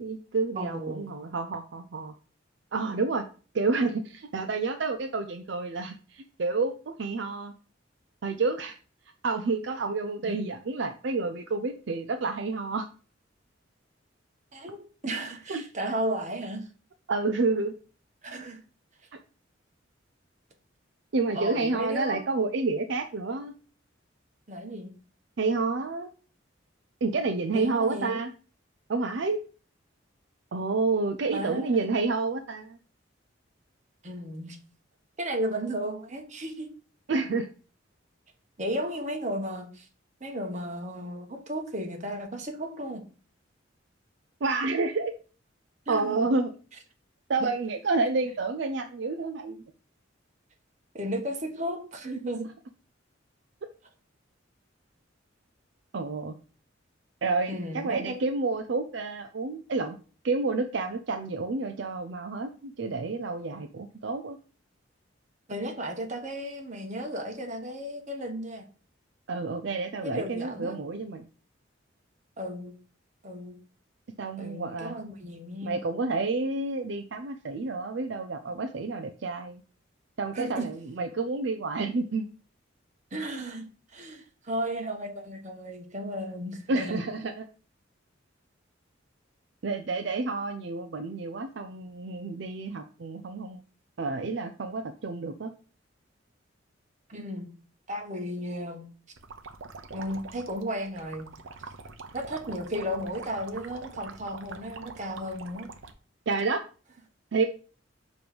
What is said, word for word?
Cái cứ Bò đeo cũng ngồi ho, ho, ho, ho. Ờ, đúng rồi, kiểu, làm tao nhớ tới một cái câu chuyện cười là, kiểu, Phúc hay ho. Hồi trước ông có ông trong công ty dẫn là mấy người bị Covid thì rất là hay ho. Trời, ho hoài hả? Ừ. Nhưng mà chữ Ồ, hay vậy ho mấy nó đứa lại có một ý nghĩa khác nữa. là cái gì? Hay ho á. Ừ, cái này nhìn hay Hay ho ho quá gì? ta. Không phải. Ồ, cái ý tưởng À, này nhìn hay ho quá ta. ừ. Cái này là bình thường ấy. Vậy giống như mấy người mà mấy người mà hút thuốc thì người ta đã có sức hút luôn. Wow. Ờ, sao bạn nghĩ có thể liên tưởng ra nhanh dữ nữa hay? Thì nó có sức hút. Ồ. Rồi, Ừ, chắc vậy mấy để cái kiếm mua thuốc à, uống. Ấy lộn, kiếm mua nước cam, nước chanh gì uống vô cho mau hết. Chứ để lâu dài cũng không tốt á. mày nhắc lại cho tao cái mày nhớ gửi cho tao cái cái link nha, Ừ, ok, để tao cái gửi đường cái nước dẫn rửa á. mũi cho mày. Ừ, ừ, ừ, Xong hoặc cảm là ơn mày nhiều nha. mày cũng có thể đi khám bác sĩ rồi á, biết đâu gặp ông bác sĩ nào đẹp trai. Xong cái sau này mày cứ muốn đi hoài. Thôi thôi thôi thôi, cảm ơn. để để để ho nhiều bệnh nhiều quá xong đi học không không ờ, ý là không có tập trung được á. Ừ. Tao thì ừ, thấy cũng quen rồi. Nó thích nhiều khi lỗ mũi tao nó nó không không hơn, nó nó cao hơn nữa. Trời đất, thiệt.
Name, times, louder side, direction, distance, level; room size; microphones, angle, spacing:
voice 1, 0.0-2.1 2.7-3.2 3.5-7.5 8.2-8.8 9.2-12.9 15.5-15.6 17.1-17.7 21.1-23.5 25.4-26.1 27.0-28.3 28.9-29.4 30.5-32.8 37.1-37.5 44.4-45.1 45.9-46.5 47.3-49.6 55.9-56.3 57.2-60.0 60.2-64.4 69.3-71.2 74.2-75.0 75.6-79.6 80.2-82.3 86.7-87.4 89.6-93.6 94.0-95.5 106.3-106.6 107.3-107.5, right 3 dB, 65° right, 0.5 m, -29 dB
voice 2, 0.5-1.2 14.5-16.6 18.2-18.6 21.3-22.3 24.5-24.9 27.5-28.2 31.3-31.9 34.0-34.6 35.2-36.7 38.6-39.9 40.2-43.0 45.9-46.3 50.9-52.5 57.5-58.2 65.5-68.6 70.0-70.8 72.4-72.7 73.2-73.6 74.4-75.8 80.3-80.7 83.1-83.6 83.9-87.0 97.1-97.5 97.9-98.8 99.9-101.3 102.1-105.7, equal, 40° right, 1.2 m, -34 dB
sound 1, 99.2-105.9, right 4 dB, 90° right, 0.8 m, -44 dB
6.9 x 3.1 x 5.1 m
head